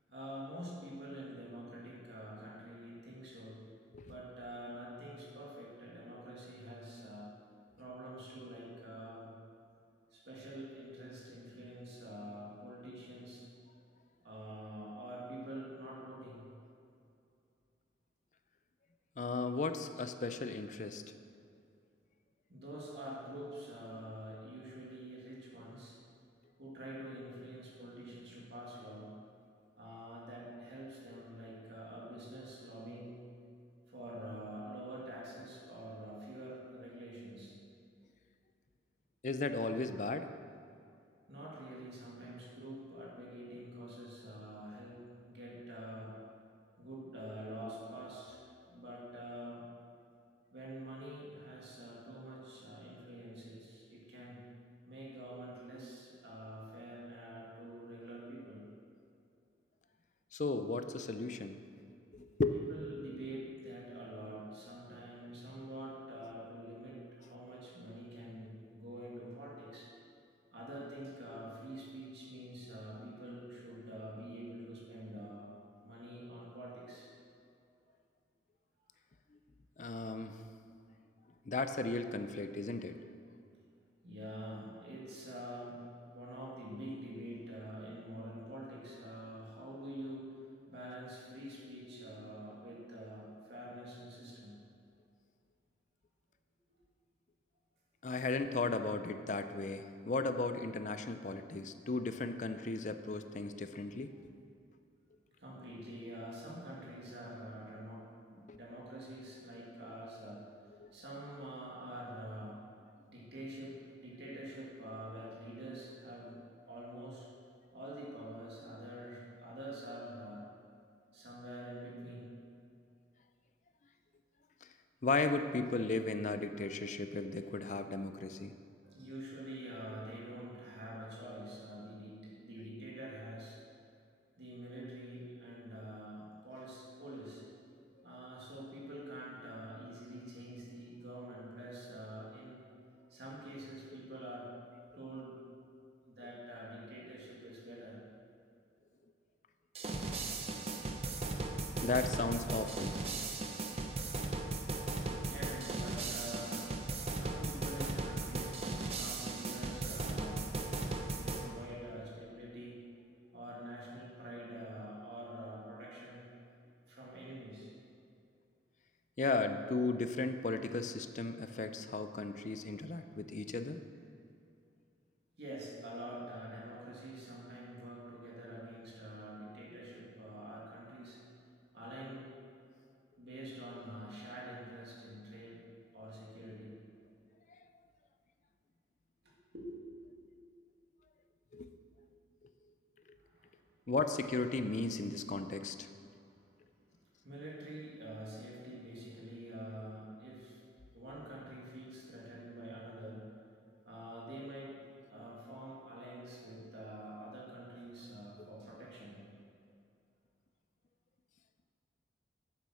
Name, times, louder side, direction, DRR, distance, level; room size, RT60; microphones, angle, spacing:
voice 1, 0.1-3.6 4.0-7.4 7.8-9.3 10.1-13.4 14.2-16.5 22.5-26.0 26.6-29.1 29.8-33.2 33.9-37.5 41.3-45.0 45.3-46.2 46.8-48.4 48.7-49.6 50.5-54.4 54.9-58.7 62.5-69.9 70.5-75.5 75.8-77.1 84.0-85.8 86.1-90.4 90.7-94.6 105.4-108.0 108.3-110.4 110.9-112.6 113.1-113.7 114.0-116.4 116.7-117.3 117.7-120.5 121.1-122.4 128.8-133.6 134.4-137.4 138.0-142.6 143.1-144.5 144.9-145.4 146.1-148.0 155.1-156.6 157.1-162.8 163.3-166.2 166.9-167.7 175.4-181.2 181.7-182.3 183.2-185.6 185.9-186.8 189.5-189.7 193.1-193.5 197.2-200.6 200.9-203.3 203.8-204.8 205.1-209.2, right 1 dB, 75° right, -5 dB, 2.2 m, -47 dB
voice 2, 19.2-21.0 39.2-40.3 60.3-61.6 62.1-62.6 79.8-80.4 81.5-83.0 98.0-104.3 108.5-108.6 110.8-110.9 125.0-128.5 151.8-152.9 169.2-173.8 191.5-191.7 193.9-195.9, left 3 dB, 45° left, 9 dB, 0.5 m, -35 dB
sound 1, 149.8-161.5, right 2 dB, 35° right, 0.7 m, -37 dB
9.2 x 7.4 x 6.3 m, 2.5 s
head